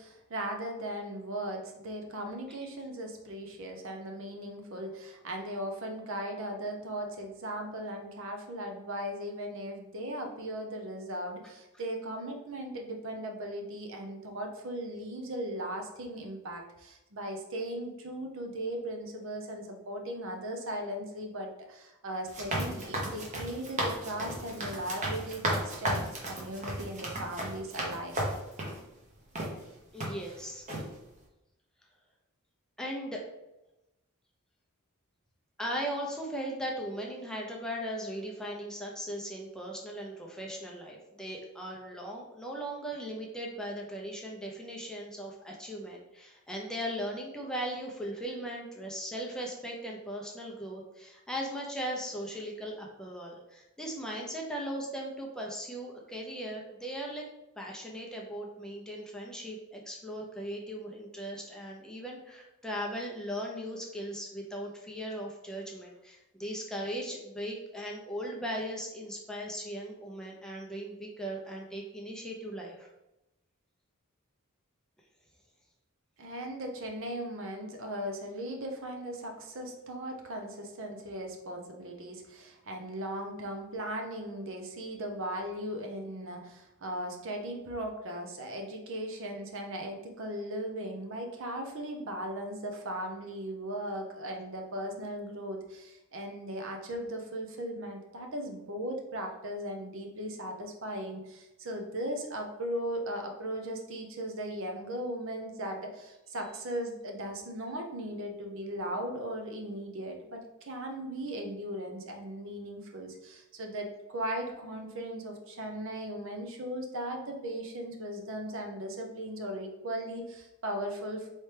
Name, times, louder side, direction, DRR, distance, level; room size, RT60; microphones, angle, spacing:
voice 1, 0.0-28.1 76.2-121.3, right 1 dB, 60° right, 3 dB, 0.7 m, -38 dB
sound 1, 22.3-28.8 29.4-29.5 30.0-30.4 30.7-30.9, right 1 dB, 35° right, 0.9 m, -34 dB
voice 2, 29.9-30.7 32.8-33.2 35.6-57.2 57.6-72.9, equal, 5° left, -1 dB, 0.5 m, -38 dB
4.3 x 3.2 x 3.2 m, 0.94 s
head